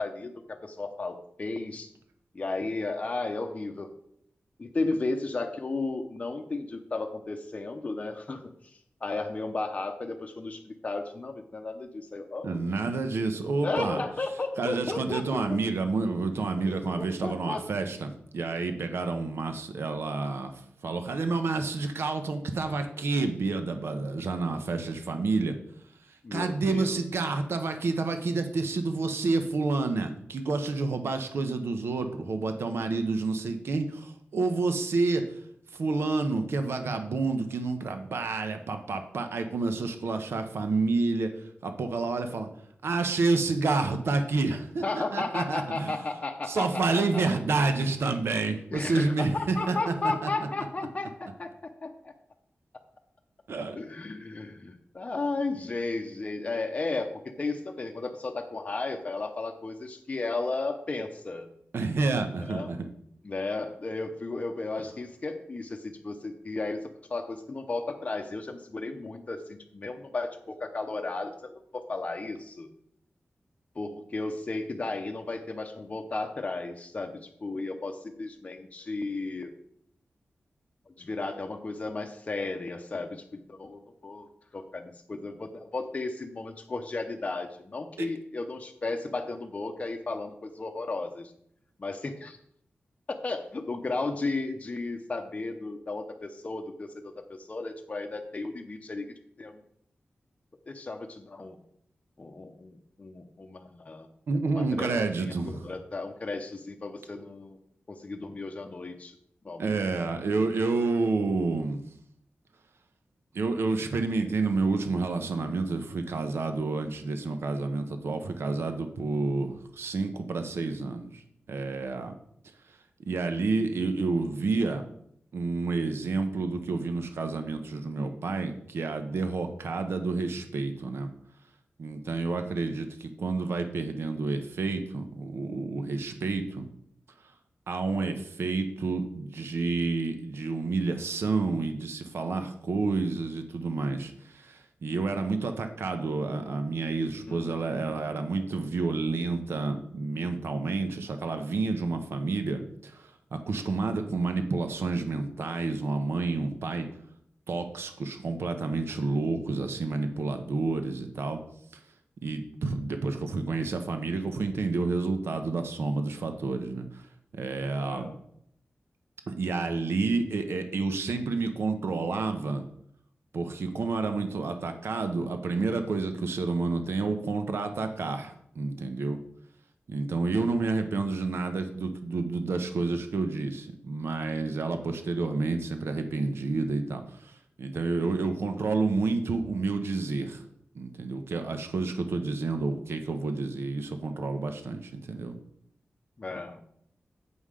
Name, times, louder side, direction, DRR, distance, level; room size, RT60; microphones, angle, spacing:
voice 1, 0.0-1.9 2.3-3.9 4.6-12.6 13.6-15.6 16.7-17.7 26.2-27.0 44.8-47.4 48.7-52.1 53.8-61.5 62.5-62.7 63.2-72.7 73.7-79.5 80.9-91.3 91.8-92.4 93.1-99.1 99.4-99.6 100.7-101.6 102.2-104.1 104.5-107.6 107.9-109.2 109.4-109.6 147.3-148.2 167.8-168.2 196.2-196.6, left 3 dB, 35° left, 4 dB, 0.7 m, -34 dB
voice 2, 12.4-14.0 14.6-25.5 26.3-35.2 35.7-41.3 41.6-42.5 42.8-46.0 46.5-50.3 53.5-53.8 61.7-62.9 88.0-88.1 104.3-105.7 109.6-111.9 113.3-121.2 121.5-122.1 123.0-124.8 125.3-131.1 131.8-136.7 137.7-156.9 157.5-161.4 162.2-167.1 167.3-168.1 169.3-172.6 173.3-179.2 179.9-190.4 190.7-195.3, right 3 dB, 85° right, 7 dB, 0.9 m, -29 dB
8.1 x 5.6 x 4.9 m, 0.70 s
wide cardioid pair, 155°, 4 cm